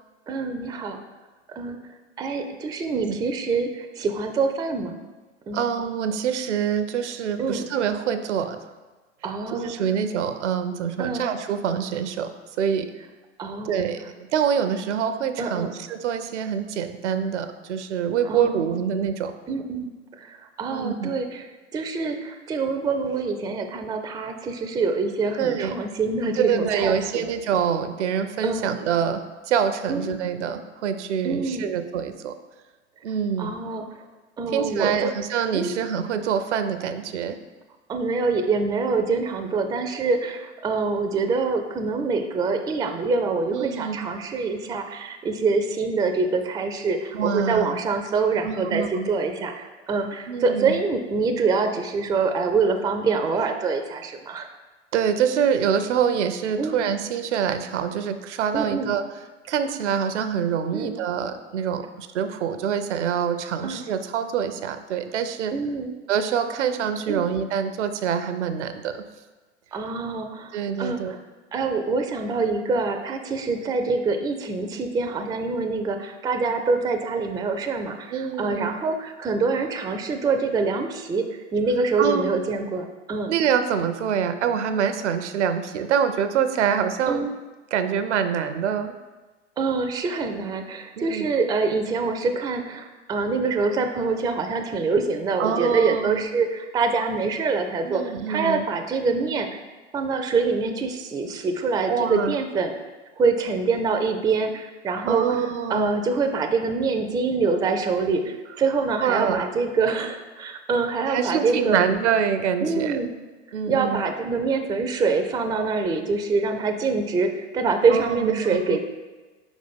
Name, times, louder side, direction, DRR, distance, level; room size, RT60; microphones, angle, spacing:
voice 1, 0.3-1.0 1.6-1.8 2.2-5.0 5.5-5.6 7.4-7.7 9.2-9.7 11.0-11.3 13.4-13.8 15.4-15.7 18.3-18.8 19.5-19.9 20.2-27.2 28.4-28.7 29.9-30.0 31.2-31.7 33.4-33.8 34.4-35.1 35.5-35.7 37.9-54.5 56.6-56.8 58.5-58.9 60.7-60.9 63.6-63.9 65.5-65.9 67.1-67.3 69.7-71.2 71.5-83.3 87.1-87.3 89.6-99.5 99.9-102.7 103.2-105.3 105.7-111.8 112.6-113.1 113.7-118.8, right 4 dB, 10° right, 5 dB, 0.4 m, -25 dB
voice 2, 5.5-8.6 9.5-12.3 12.6-12.9 13.6-19.3 20.7-21.1 25.4-25.8 26.4-32.3 33.0-33.6 34.5-37.4 43.5-44.0 47.1-47.7 48.4-49.1 50.3-50.8 54.9-59.0 59.5-65.5 66.1-69.0 70.5-71.2 78.1-78.7 82.0-82.4 83.3-87.3 87.7-88.9 91.0-91.3 95.4-96.3 97.8-98.7 101.9-102.4 105.1-106.0 109.0-109.4 111.1-113.0 113.5-114.0 117.9-118.8, right 7 dB, 70° right, 9 dB, 0.6 m, -25 dB
5.0 x 4.1 x 5.2 m, 1.2 s
figure-of-eight pair, 85°, 37 cm